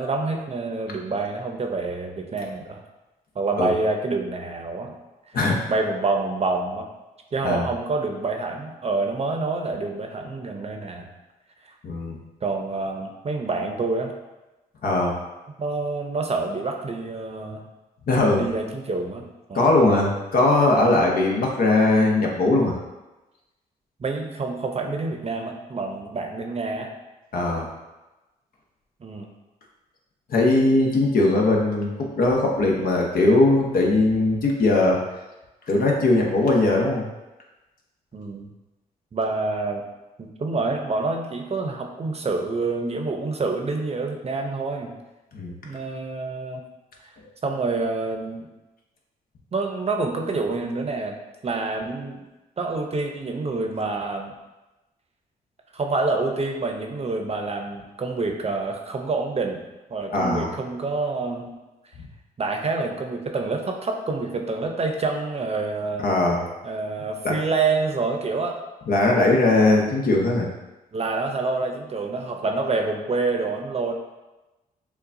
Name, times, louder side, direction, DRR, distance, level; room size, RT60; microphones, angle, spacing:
voice 1, 0.0-2.8 3.3-4.9 5.7-6.9 7.3-11.0 11.6-11.7 12.4-14.1 15.6-17.6 18.4-19.7 24.0-26.9 29.0-29.3 38.1-38.5 39.1-39.8 40.2-45.0 45.6-46.6 47.4-48.5 49.5-51.1 51.4-52.2 52.6-54.3 55.7-59.6 59.9-61.5 62.4-66.1 66.6-68.6 70.9-73.9, right 3 dB, 40° right, 3 dB, 0.7 m, -27 dB
voice 2, 11.8-12.2 14.8-15.2 18.1-18.4 19.5-22.8 27.3-27.7 30.3-35.0 35.7-37.1 45.3-45.5 60.1-60.5 66.0-66.4 67.2-67.4 68.9-70.5, left 2 dB, 60° left, -1 dB, 1.0 m, -20 dB
6.7 x 2.3 x 2.7 m, 1.1 s
supercardioid pair, 60°, 17 cm